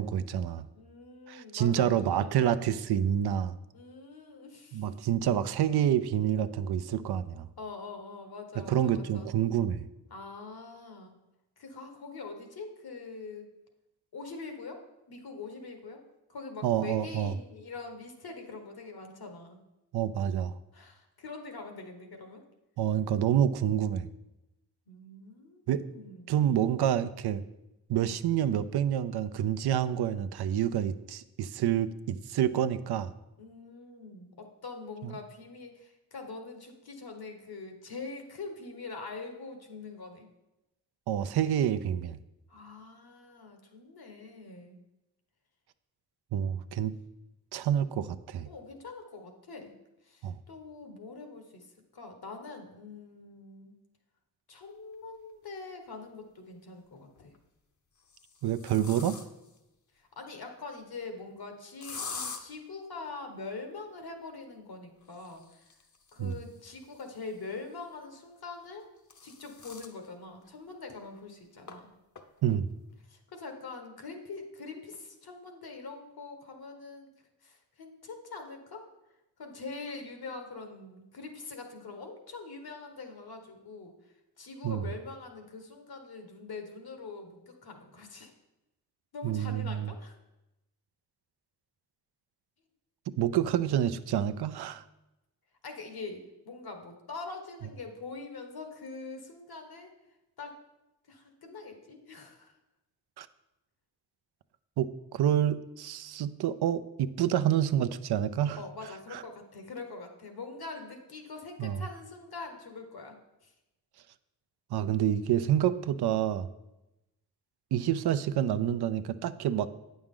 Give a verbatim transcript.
거 있잖아. 진짜로 막 아틀란티스 있나? 막 진짜 막 세계의 비밀 같은 거 있을 거 아니야. 어, 어, 어, 맞아, 나 그런 맞아, 게 좀 맞아. 궁금해. 아, 그, 가, 거기 어디지? 그, 오십일 구역? 미국 오십일 구역? 거기 어, 막 어, 외계인 어. 이런 미스테리 그런 거 되게 많잖아. 어, 맞아. 그런 데 가면 되겠네, 그러면? 어, 그러니까 너무 궁금해. 왜, 음, 좀 뭔가 이렇게 몇십 년, 몇백 년간 금지한 거에는 다 이유가 있, 있을, 있을 거니까. 음, 어떤 뭔가 좀, 비밀, 그러니까 너는 죽기 전에 그 제일 큰 비밀을 알고 죽는 거네. 어, 세계의 비밀. 아, 좋네. 어, 괜찮을 것 같아. 어, 괜찮을 것 같아. 어, 또 뭘 해볼 수 있을까? 나는, 음, 천문대 가는 것도 괜찮을 것 같아. 왜 별 보러? 아니, 약간 이제 뭔가 지, 이 지구가 멸망을 해버리는 거니까 그 음. 지구가 제일 멸망하는 순간을 직접 보는 거잖아. 천문대 가면 볼 수 있잖아. 음. 그래서 약간 그린피, 그린피스 천문대 이런 거 가면은 괜찮지 않을까? 그럼 제일 유명한 그런 그린피스 같은 그런 엄청 유명한 데 가가지고 지구가 음. 멸망하는 그 순간을 눈, 내 눈으로 목격하는 거지. 너무 잔인한가? 음. 목격하기 전에 죽지 않을까? 아, 그러니까 이게 뭔가 뭐 떨어지는 게 보이면서 그 순간에 딱 끝나겠지? 뭐, 그럴 수도, 어, 이쁘다 하는 순간 죽지 않을까? 어, 맞아. 그럴 것 같아. 그럴 것 같아. 뭔가를 느끼고 어. 생각하는 순간 죽을 거야. 아, 근데 이게 생각보다 이십사 시간 남는다니까 딱히 막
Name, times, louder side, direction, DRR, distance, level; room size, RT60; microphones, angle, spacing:
voice 1, 0.0-0.7 1.3-3.5 4.7-7.5 8.6-9.9 16.6-17.3 19.9-20.5 22.8-24.1 25.7-25.8 26.3-27.4 27.9-33.1 35.0-35.1 41.1-42.2 46.3-46.9 47.5-48.5 50.2-50.4 58.4-59.2 66.2-66.3 72.4-72.7 84.6-84.8 89.2-89.9 93.2-94.8 103.2-103.3 104.8-108.6 109.1-109.2 111.6-111.8 114.7-116.5 117.7-119.7, right 10 dB, 75° right, 13 dB, 0.5 m, -28 dB
voice 2, 0.7-2.3 3.7-4.9 7.6-9.3 10.1-11.1 11.6-13.5 14.1-14.8 15.1-16.0 16.3-19.6 20.7-22.4 24.9-26.3 28.0-28.1 33.4-40.3 42.5-44.8 48.4-49.7 50.0-51.7 51.9-53.7 54.5-57.3 60.0-65.6 66.1-68.9 69.2-71.9 73.1-77.1 77.4-78.8 79.4-83.9 84.4-88.3 89.1-90.2 95.6-99.9 100.4-100.6 101.1-102.5 108.6-113.2 113.4-113.5, left 3 dB, 65° left, 5 dB, 1.3 m, -44 dB
sound 1, 55.4-55.5 57.0-57.4 58.0-59.6 61.8-62.4 65.0-67.6 68.6-70.0 70.5-70.6 70.9-71.0 71.7-71.8 72.2-72.5, left 5 dB, 45° left, 0.9 m, -44 dB
8.7 x 6.2 x 3.7 m, 0.95 s
cardioid pair, 60°, 40 cm